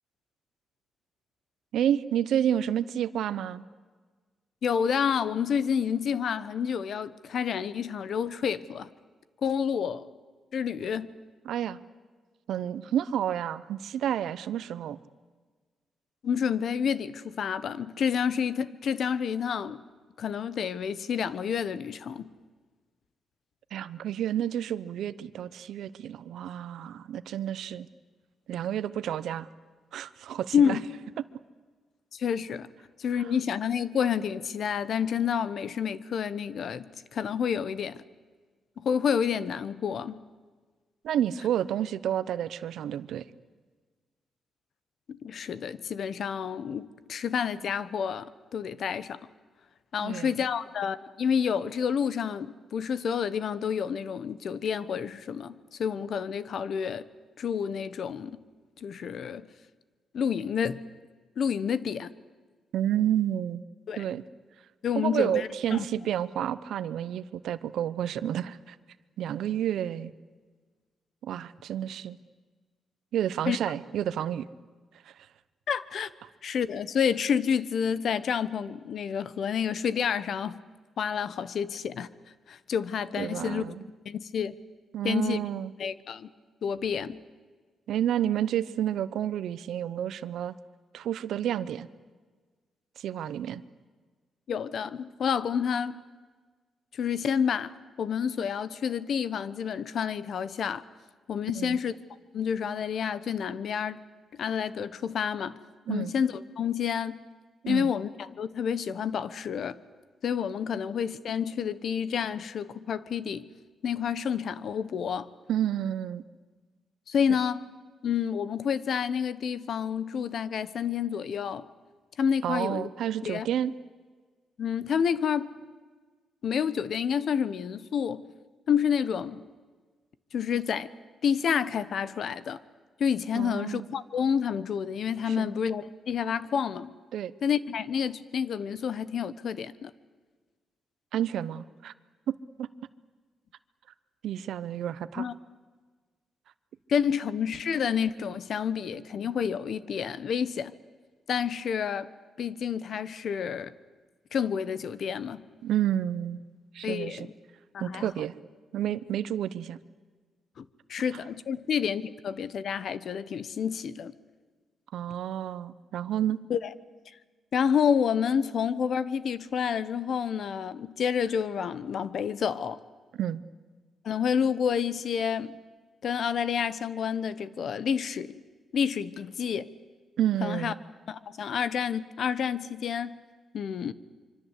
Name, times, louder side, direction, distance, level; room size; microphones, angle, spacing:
voice 1, 1.7-3.6 11.4-11.8 12.5-15.0 23.7-27.9 28.5-29.5 29.9-30.8 41.0-43.3 50.0-50.3 62.7-63.6 64.0-64.2 65.0-68.8 69.2-70.1 71.2-72.2 73.1-74.5 83.2-83.9 84.9-85.7 87.9-90.5 90.9-91.9 93.0-93.6 101.5-101.8 105.9-106.1 107.6-107.9 110.7-110.8 115.5-116.2 122.4-123.7 133.3-133.8 135.3-135.5 137.1-137.3 141.1-141.9 142.3-142.7 144.2-145.2 155.6-156.4 156.7-157.3 157.8-158.3 158.7-159.8 164.9-166.4 173.1-173.4 180.2-180.7, right 10 dB, 85° right, 0.9 m, -30 dB
voice 2, 4.6-8.9 9.4-10.1 10.5-11.1 16.2-19.8 20.2-22.3 30.5-30.8 32.1-32.7 33.0-38.0 38.8-40.2 45.1-49.2 49.9-57.1 57.4-58.4 58.8-59.5 60.1-60.8 61.4-62.1 63.9-64.0 64.8-65.9 73.5-73.6 75.7-76.1 76.4-80.6 81.0-82.1 82.5-84.6 85.0-85.4 85.8-86.3 86.6-87.2 94.5-96.0 96.9-100.8 101.3-101.9 102.3-104.0 104.3-105.6 105.9-107.2 107.7-109.8 110.2-113.5 113.8-115.3 117.1-117.6 118.0-121.7 122.2-122.9 123.3-123.5 124.6-125.5 126.4-128.2 128.7-129.4 130.3-130.9 131.2-132.6 133.0-136.9 137.4-139.9 145.2-145.3 146.9-150.7 151.3-152.1 152.4-153.7 154.3-155.5 156.8-157.3 157.7-158.1 160.6-164.1 166.5-166.7 167.5-172.8 174.0-175.6 176.0-178.4 178.7-179.7 180.4-180.7 181.1-183.2 183.5-183.9, left 7 dB, 65° left, 1.0 m, -29 dB
25.0 x 24.5 x 8.2 m
cardioid pair, 115°, 0 cm